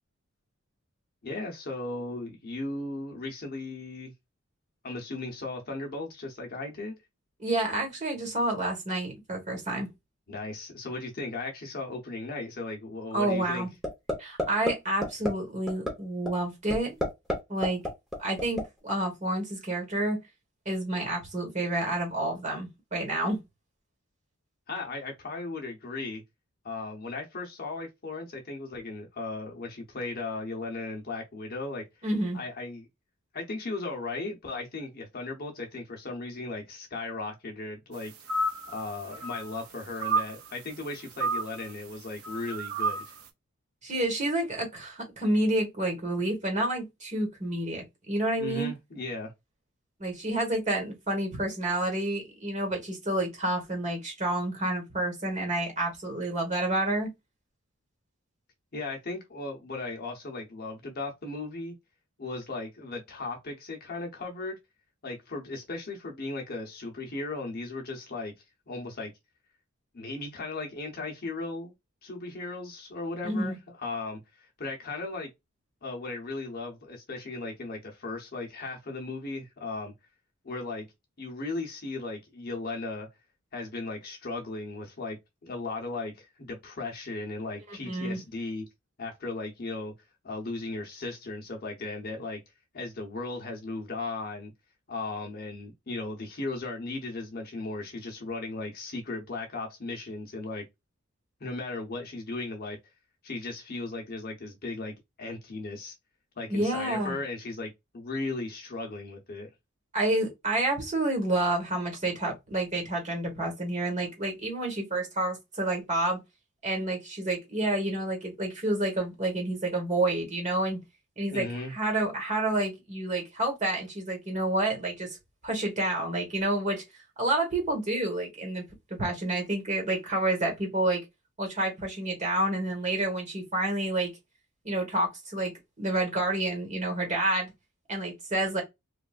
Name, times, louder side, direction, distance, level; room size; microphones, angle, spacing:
voice 1, 1.2-4.1 4.8-6.9 10.3-13.7 24.7-26.2 26.6-31.8 32.3-32.9 33.3-38.1 38.7-43.0 48.4-49.3 58.7-61.7 62.2-64.6 65.0-68.3 68.7-69.1 69.9-71.7 72.0-74.2 74.6-75.3 75.8-79.9 80.4-80.9 81.2-83.1 83.5-85.2 85.4-88.6 89.0-89.9 90.2-92.4 92.7-94.5 94.9-100.6 101.4-102.8 103.2-105.9 106.4-109.5 121.3-121.7, left 2 dB, 45° left, 0.8 m, -36 dB
voice 2, 7.4-9.9 13.1-13.7 14.2-17.0 17.5-17.8 18.2-20.2 20.6-23.4 32.0-32.4 43.8-48.7 50.0-57.1 73.2-73.6 87.8-88.2 106.5-107.2 109.9-116.2 116.6-120.8 121.2-125.2 125.4-126.8 127.2-128.6 129.0-131.0 131.4-134.1 134.6-137.5 137.9-138.6, right 1 dB, 35° right, 1.3 m, -29 dB
sound 1, 13.8-14.1 14.4-14.7 15.0-15.3 15.7-15.9 16.3-16.4 16.7-17.4 17.6-18.6, left 1 dB, ahead, 0.9 m, -27 dB
sound 2, 38.3-38.8 39.1-39.6 40.0-40.3 41.2-41.7 42.2-43.1, right 3 dB, 75° right, 0.6 m, -30 dB
3.3 x 2.5 x 2.4 m
head